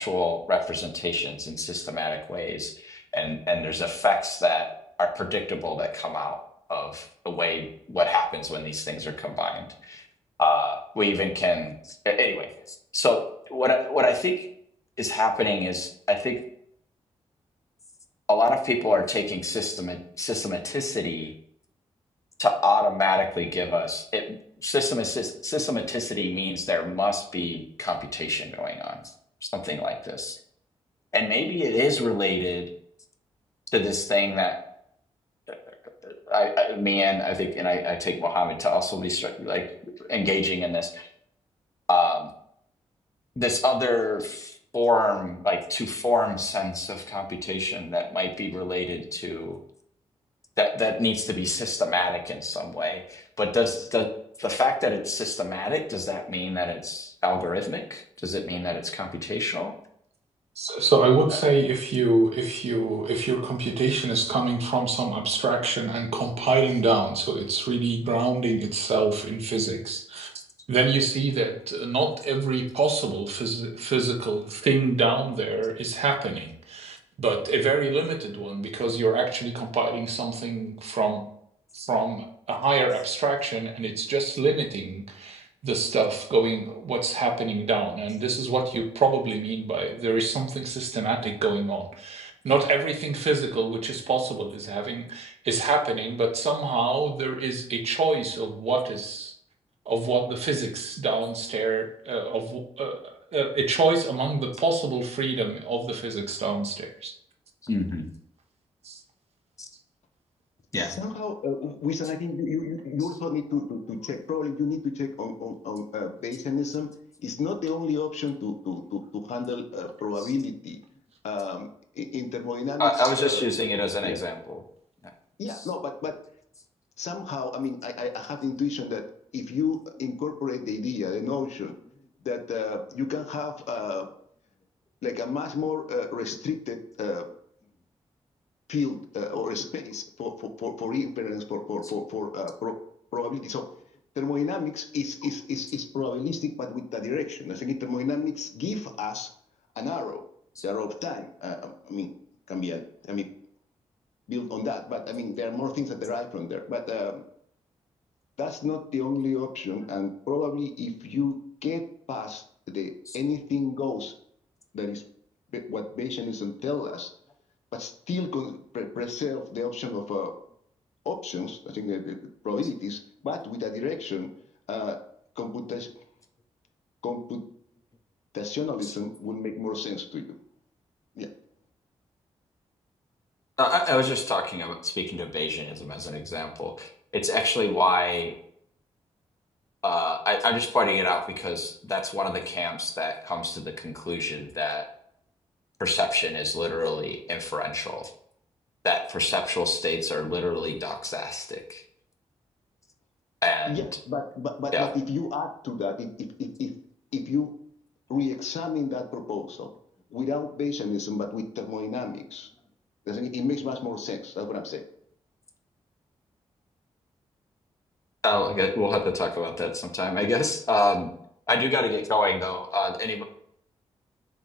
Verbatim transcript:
actual representations in systematic ways. And, and there's effects that are predictable that come out of the way what happens when these things are combined. Uh, we even can, anyway, so what I, what I think is happening is I think a lot of people are taking system, systematicity to automatically give us, it, systematic, systematicity means there must be computation going on, something like this. And maybe it is related to this thing that I, I me and I think, and I, I take Mohammed to also be like engaging in this, um, this other form, like to form sense of computation that might be related to, that, that needs to be systematic in some way. But does the, the fact that it's systematic, does that mean that it's algorithmic? Does it mean that it's computational? So, so I would say if you if you if your computation is coming from some abstraction and compiling down, so it's really grounding itself in physics, then you see that not every possible phys physical thing down there is happening, but a very limited one, because you're actually compiling something from from a higher abstraction, and it's just limiting the stuff going, what's happening down. And this is what you probably mean by there is something systematic going on. Not everything physical which is possible is having is happening, but somehow there is a choice of what is of what the physics downstairs uh, of uh, a choice among the possible freedom of the physics downstairs. Mm-hmm. Yeah. Somehow, uh, Wissam, I think you, you, you also need to, to, to check, probably you need to check on, on, on uh, Bayesianism. It's not the only option to, to, to, to handle uh, probability. Um, in thermodynamics... I, I was just uh, using it as an yeah. example. Yeah. yeah, no, but, but somehow, I mean, I, I have the intuition that if you incorporate the idea, the notion, that uh, you can have uh, like a much more uh, restricted uh, field uh, or space for for for, for inference for for for, for uh, pro probability. So thermodynamics is, is is is probabilistic, but with the direction. I think thermodynamics give us an arrow, the arrow of time. Uh, I mean, can be a, I mean built on that, but I mean there are more things that derive from there. But uh, that's not the only option, and probably if you get past the anything goes, that is what Bayesianism tells us, but still preserve the option of uh, options, I think the, the probabilities, but with a direction, uh, computation, computationalism would make more sense to you. Yeah. Uh, I, I was just talking about, speaking to Bayesianism as an example. It's actually why, uh, I, I'm just pointing it out because that's one of the camps that comes to the conclusion that perception is literally inferential, that perceptual states are literally doxastic. And yeah, but but, but, yeah. but if you add to that, if if if, if you re-examine that proposal without Bayesianism but with thermodynamics, it makes much more sense. That's what I'm saying. Oh, okay. We'll have to talk about that sometime, I guess. Um, I do got to get going though. Uh, any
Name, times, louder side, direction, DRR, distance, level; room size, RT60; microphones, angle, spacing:
voice 1, 0.0-4.7 5.0-6.4 6.7-10.0 10.4-13.2 13.5-14.5 15.0-16.4 18.3-21.3 22.4-24.4 24.6-29.1 29.6-30.4 31.1-32.7 33.7-34.6 35.5-35.6 36.0-39.6 40.0-41.1 41.9-42.3 43.4-49.6 50.6-54.1 54.4-59.7 61.4-61.5 107.6-108.0 110.7-111.0 120.2-120.3 122.8-124.6 125.5-125.7 150.6-150.7 178.8-178.9 183.6-188.3 189.8-194.9 195.8-198.1 198.8-201.8 203.4-203.8 204.7-204.9 218.2-221.1 221.5-223.2, left 2 dB, 30° left, 5 dB, 0.7 m, -26 dB
voice 2, 60.6-70.3 70.7-81.2 81.7-99.3 99.9-107.1 108.8-109.0, right 3 dB, 65° right, 3 dB, 0.8 m, -26 dB
voice 3, 110.7-116.9 117.2-120.8 121.2-121.7 122.0-123.4 124.0-124.2 125.4-126.1 127.0-129.0 129.3-131.7 132.2-134.1 135.0-137.3 138.7-142.8 143.1-143.7 144.2-149.3 149.8-150.2 150.6-152.1 152.5-152.8 153.1-153.2 154.3-157.2 158.4-161.8 162.1-164.1 164.7-165.0 165.5-167.1 167.7-170.3 171.1-172.2 172.4-174.3 174.7-175.0 175.4-175.9 177.0-177.4 178.3-180.2 181.2-181.3 203.7-206.7 207.1-207.5 208.1-209.7 210.1-212.5 213.1-214.8, left 5 dB, 80° left, 6 dB, 0.6 m, -31 dB
3.5 x 3.2 x 3.8 m, 0.67 s
cardioid pair, 65°, 11 cm